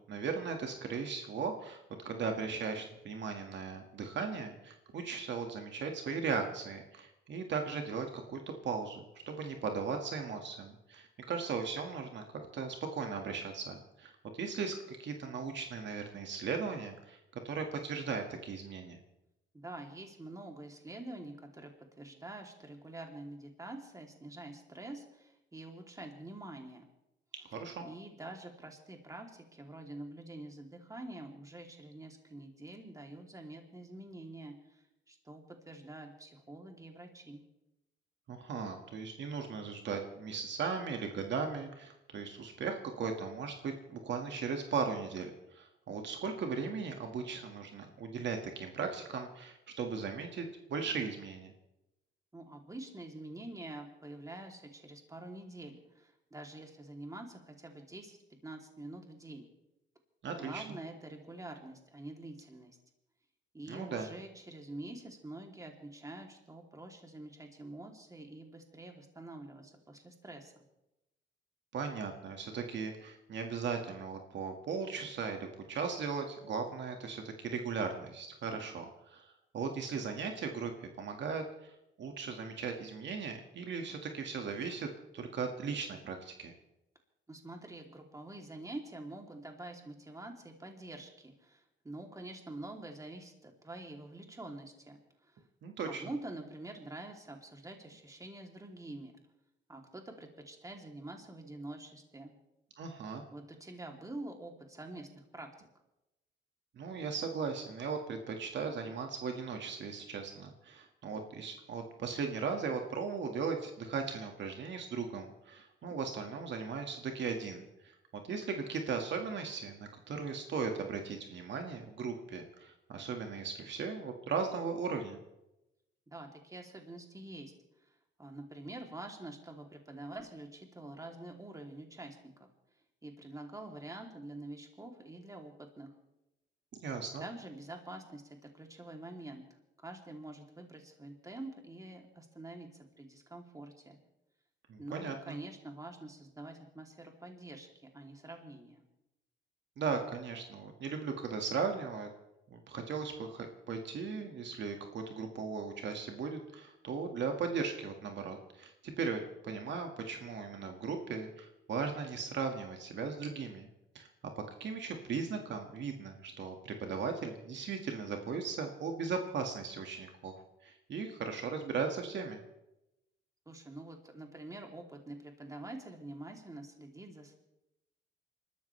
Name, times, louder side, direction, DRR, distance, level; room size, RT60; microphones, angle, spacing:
voice 1, 0.0-12.3 12.5-17.2 17.4-19.0 27.5-27.9 38.3-51.5 60.2-60.6 63.7-64.1 71.7-81.7 82.0-86.5 95.6-96.0 102.8-103.2 106.8-125.2 136.8-137.2 144.7-145.4 149.8-152.1 152.5-163.7 164.0-164.1 164.6-170.3 170.6-172.4, right 5 dB, 65° right, 4 dB, 1.9 m, -37 dB
voice 2, 19.5-21.7 22.0-26.8 27.8-37.4 52.3-58.2 58.4-59.5 60.3-62.8 63.5-70.6 87.3-95.4 95.9-99.1 99.7-102.3 103.3-105.5 126.1-127.5 128.2-132.5 133.0-135.9 137.2-144.0 144.8-147.7 147.9-148.8 173.5-177.3, right 2 dB, 15° right, 2 dB, 3.0 m, -47 dB
28.0 x 13.0 x 3.3 m, 0.90 s
cardioid pair, 90°, 20 cm